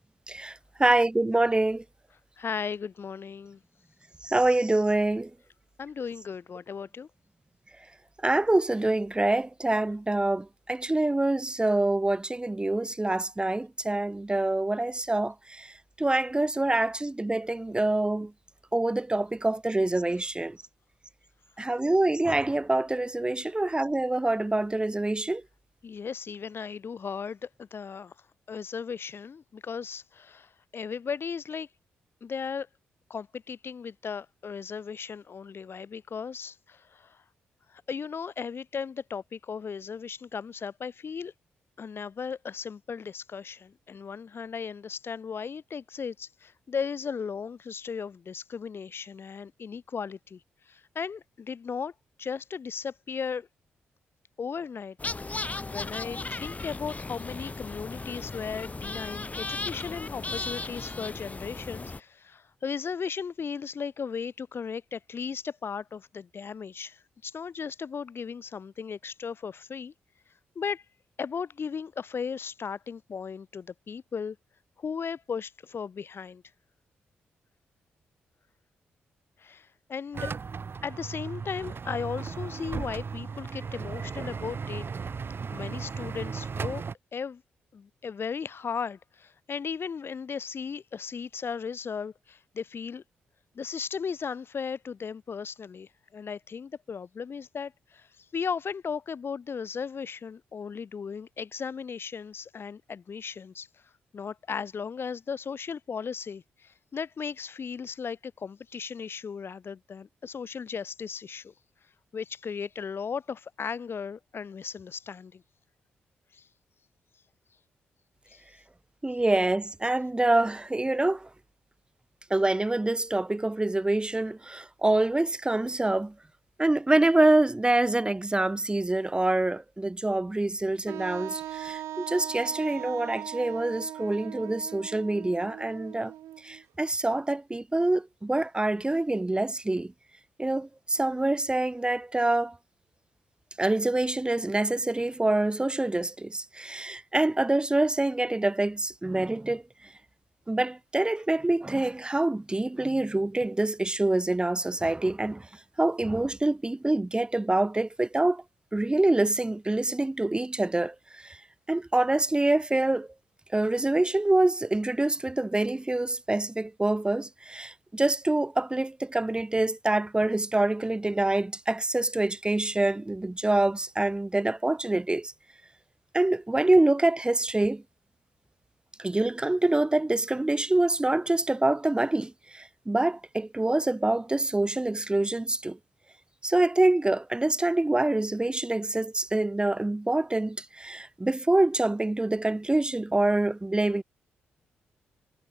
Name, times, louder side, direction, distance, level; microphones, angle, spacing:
voice 1, 0.3-1.8 4.2-5.3 8.2-18.3 18.7-20.6 21.6-25.4 119.0-121.3 122.3-126.1 126.6-136.1 136.4-139.9 140.4-142.6 143.6-149.6 150.5-155.5 155.8-158.4 158.7-161.4 161.7-163.1 163.5-175.3 176.1-177.8 179.0-185.8 186.4-194.0, right 2 dB, 20° right, 2.0 m, -26 dB
voice 2, 2.4-3.6 5.8-7.1 25.8-28.1 28.5-31.7 32.2-32.7 33.1-37.2 37.7-41.3 41.8-50.4 50.7-51.9 52.2-53.5 54.4-55.0 55.7-69.9 70.5-70.8 71.2-74.4 74.8-76.4 79.4-80.3 80.8-84.9 85.5-86.8 87.1-87.4 87.7-93.0 93.5-103.7 104.1-111.5 112.1-115.4 116.3-116.5 118.3-118.4, left 6 dB, 55° left, 1.6 m, -36 dB
sound 1, 55.0-62.0, left 3 dB, 30° left, 3.3 m, -36 dB
sound 2, 80.1-86.9, right 5 dB, 50° right, 4.4 m, -36 dB
Wind instrument woodwind instrument, 130.9-136.6, right 13 dB, 80° right, 2.8 m, -39 dB
hypercardioid pair, 40°, 5 cm